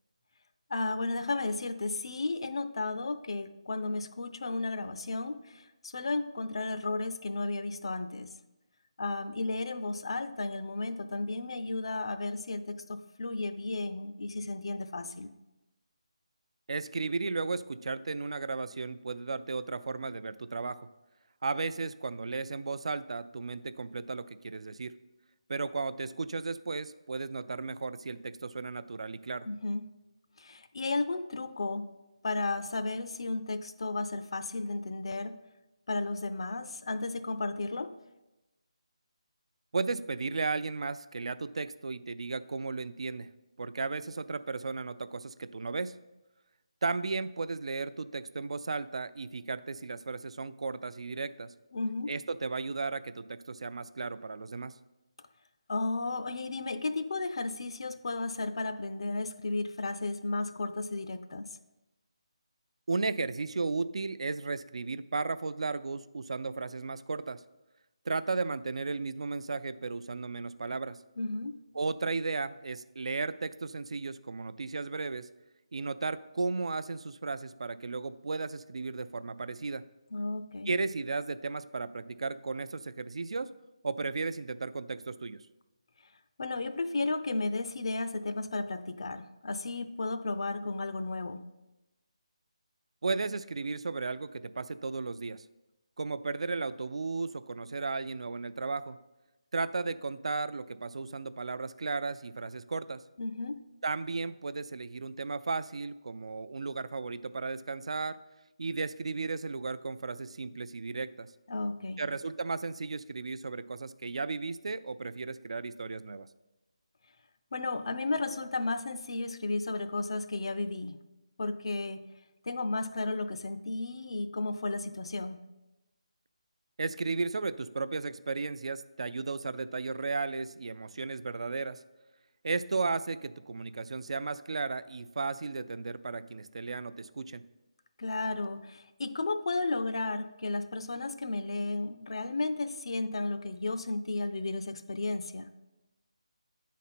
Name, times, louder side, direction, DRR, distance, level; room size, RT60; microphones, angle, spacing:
voice 1, 0.7-8.3 9.0-15.3 29.4-29.9 30.4-31.9 32.2-35.3 35.9-37.9 51.7-52.1 55.7-61.5 71.2-71.5 80.1-80.7 86.4-91.4 103.2-103.6 111.5-112.0 117.5-121.0 121.4-122.1 122.4-125.4 138.0-145.5, left 2 dB, 55° left, 10 dB, 0.5 m, -33 dB
voice 2, 16.7-20.9 21.4-24.9 25.5-29.5 39.7-43.3 43.6-45.9 46.8-51.5 52.1-54.7 62.9-67.4 68.1-71.0 71.7-75.3 75.7-79.8 80.7-83.5 83.8-85.4 93.0-95.4 96.0-99.0 99.5-103.0 103.8-108.2 108.6-111.3 112.0-116.3 126.8-131.8 132.4-137.4, right 4 dB, 65° right, 14 dB, 0.3 m, -34 dB
9.2 x 4.1 x 4.2 m, 1.0 s
figure-of-eight pair, 170°, 3 cm